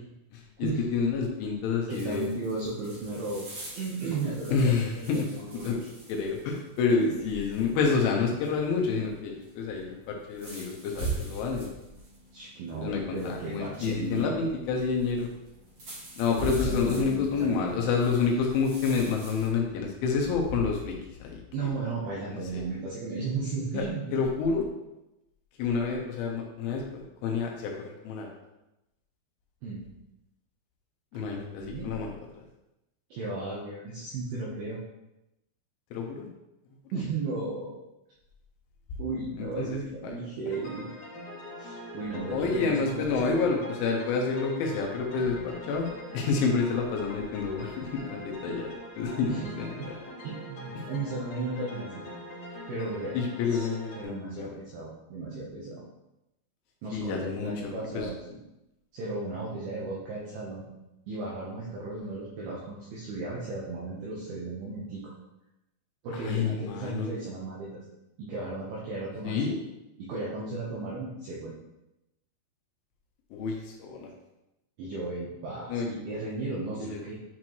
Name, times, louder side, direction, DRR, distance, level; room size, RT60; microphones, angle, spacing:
voice 1, 0.3-2.3 4.5-5.3 5.6-5.8 6.1-11.7 12.8-15.3 16.2-21.7 22.3-22.6 23.7-23.8 24.1-24.7 25.6-28.3 31.1-32.5 35.9-36.3 39.4-39.8 40.0-40.2 42.3-45.9 46.1-49.9 53.1-54.5 56.9-58.1 66.2-67.1 69.2-69.6 73.3-74.1 75.7-75.9 76.8-77.0, left 5 dB, 80° left, 0 dB, 3.1 m, -29 dB
sound 1, 1.9-19.5, right 2 dB, 55° right, 1.6 m, -42 dB
voice 2, 1.9-3.5 3.8-5.2 12.3-14.3 16.4-17.9 21.5-24.2 29.6-29.8 31.1-31.9 33.1-34.8 36.9-37.8 39.0-40.9 41.6-43.5 49.3-49.5 49.8-49.9 50.2-52.1 52.7-53.2 53.5-53.7 54.0-55.8 56.8-58.2 58.9-60.7 61.1-65.1 66.0-67.8 68.2-69.5 70.0-71.6 74.8-77.1, right 3 dB, 80° right, -5 dB, 2.2 m, -35 dB
sound 2, 40.5-54.0, left 2 dB, 65° left, 2.5 m, -43 dB
9.6 x 4.4 x 3.0 m, 0.92 s
omnidirectional pair, 5.9 m